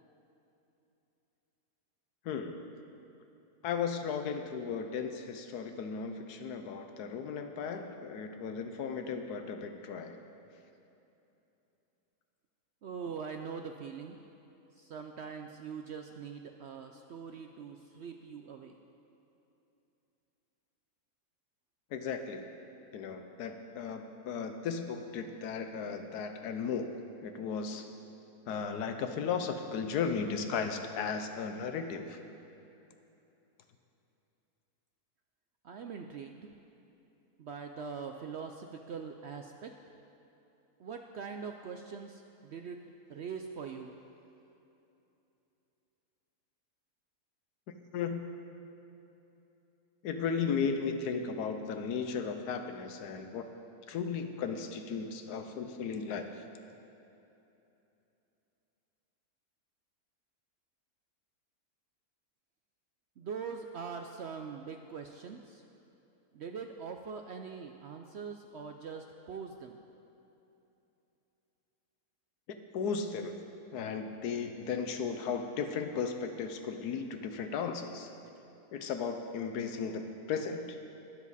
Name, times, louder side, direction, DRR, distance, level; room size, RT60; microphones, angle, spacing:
voice 1, 2.2-2.6 3.6-10.2 21.9-22.4 22.9-26.9 27.2-27.9 28.5-32.2 47.9-48.3 50.0-53.5 53.9-56.3 72.7-73.3 73.7-78.1 78.7-80.8, left 6 dB, 85° left, 7 dB, 1.3 m, -35 dB
voice 2, 12.8-14.2 14.7-18.8 35.6-36.5 37.4-39.8 40.8-42.8 43.1-43.9 63.2-65.6 66.3-69.8, right 6 dB, 65° right, 4 dB, 0.6 m, -42 dB
21.5 x 7.3 x 4.1 m, 2.9 s
omnidirectional pair, 1.6 m